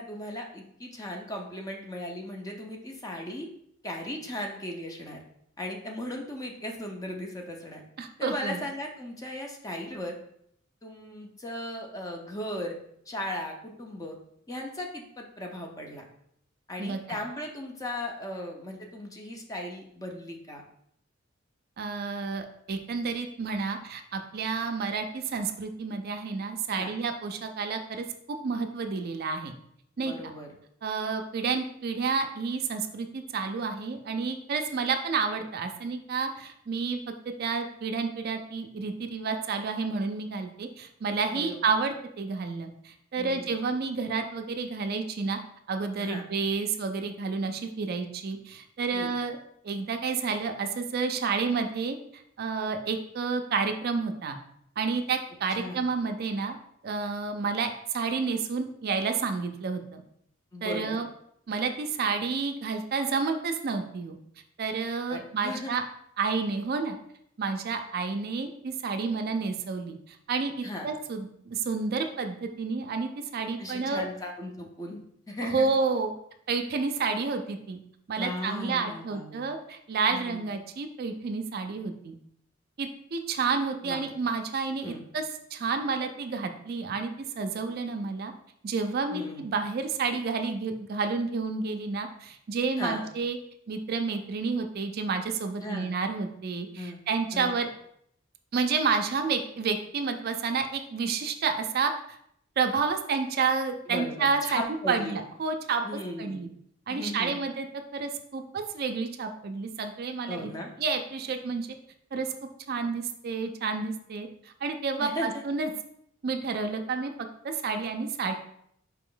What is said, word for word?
तुम्हाला इतकी छान कॉम्प्लिमेंट मिळाली म्हणजे तुम्ही ती साडी कॅरी छान केली असणार आणि त्या म्हणून तुम्ही इतक्या सुंदर दिसत असणार. तर हो, मला हो. सांगा तुमच्या या स्टाईलवर तुमचं अ, घर, शाळा, कुटुंब यांचा कितपत प्रभाव पडला? आणि बघा. त्यामुळे तुमचा अ, म्हणजे तुमची ही स्टाईल बनली का? अ, एकंदरीत म्हणा, आपल्या मराठी संस्कृतीमध्ये आहे ना, साडी हां, ह्या पोशाखाला खरंच खूप महत्त्व दिलेलं आहे, नाही का? बरोबर. अ, पिढ्यानपिढ्या ही संस्कृती चालू आहे आणि खरंच मला पण आवडतं. असं नाही का, मी फक्त त्या पिढ्यानपिढ्या ती रीतिरिवाज चालू आहे म्हणून मी घालते. मलाही बरोबर. आवडतं ते घालणं. तर हं. जेव्हा मी घरात वगैरे घालायची ना, अगोदर हां. ड्रेस वगैरे घालून अशी फिरायची. तर हं. एकदा काय झालं असंच शाळेमध्ये अ, एक कार्यक्रम होता आणि त्या अच्छा. कार्यक्रमामध्ये ना अ, मला साडी नेसून यायला सांगितलं होतं. तर अ, बरं. मला ती साडी घालता जमतच नव्हती हो. तर अ, अच्छा. माझ्या आईने हो ना, माझ्या आईने ती साडी मला नेसवली आणि हां. इतक्या सु सुंदर पद्धतीने आणि ती साडी अशी पण छान चापून-चोपून. हो, पैठणी साडी होती ती. मला चांगलं वाह! वाह! वाह! वाह! आठवतं, लाल हं. रंगाची पैठणी साडी होती. इतकी छान होती वाह! आणि माझ्या आईने हं. इतकं छान मला ती घातली आणि ती सजवलं ना मला. जेव्हा मी ती हं. बाहेर साडी घाली घे घालून घेऊन गेली ना, जे हां. माझे मित्र-मैत्रिणी होते, जे माझ्यासोबत हां. येणार होते, हं. हं. त्यांच्यावर म्हणजे माझ्या व्यक् व्यक्तिमत्त्वाचा ना एक विशिष्ट असा प्रभावच त्यांच्या बरोबर. छाप त्यांच्यासाठी पडली. पडला. हो, छापच हं. पडली. आणि हं, हं. शाळेमध्ये तर खरंच खूपच वेगळी छाप पडली. सगळे मला हो ना? इतके ॲप्रिशिएट म्हणजे खरंच खूप छान दिसते, छान दिसते. आणि तेव्हापासूनच मी ठरवलं का मी फक्त साडी आणि साडी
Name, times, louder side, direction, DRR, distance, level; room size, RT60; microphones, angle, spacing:
voice 1, 0.0-3.5 3.8-5.2 5.6-7.8 8.2-10.2 10.8-12.7 13.1-14.2 14.5-16.0 16.7-20.6 26.7-26.9 30.0-30.5 41.3-41.7 43.2-43.6 46.0-46.3 48.9-49.2 55.6-55.8 60.5-61.0 65.1-65.7 70.6-70.9 73.6-75.7 78.2-79.5 80.1-80.5 83.8-84.0 84.8-85.0 89.1-89.5 92.8-93.1 95.6-95.9 96.8-97.0 97.3-97.5 103.9-105.2 105.8-106.4 106.9-107.4 110.3-110.7 115.0-115.4, left 1 dB, 15° left, 1 dB, 0.6 m, -37 dB
voice 2, 8.0-8.6 16.8-17.2 21.8-29.5 30.0-30.3 30.8-37.0 37.4-45.4 45.7-49.4 49.6-54.4 54.8-56.6 56.8-60.0 60.6-61.1 61.5-64.2 64.6-65.8 66.2-67.0 67.4-74.1 75.4-76.1 76.5-77.8 78.1-82.1 82.8-85.3 85.5-87.1 87.4-88.3 88.6-93.4 93.7-97.7 98.5-102.2 102.6-104.6 104.9-105.8 106.2-106.5 106.9-107.7 107.9-110.5 110.8-111.7 112.1-112.3 112.7-115.7 116.2-117.1 117.4-118.3, right 4 dB, 50° right, 6 dB, 0.4 m, -30 dB
4.5 x 3.0 x 3.8 m, 0.71 s
head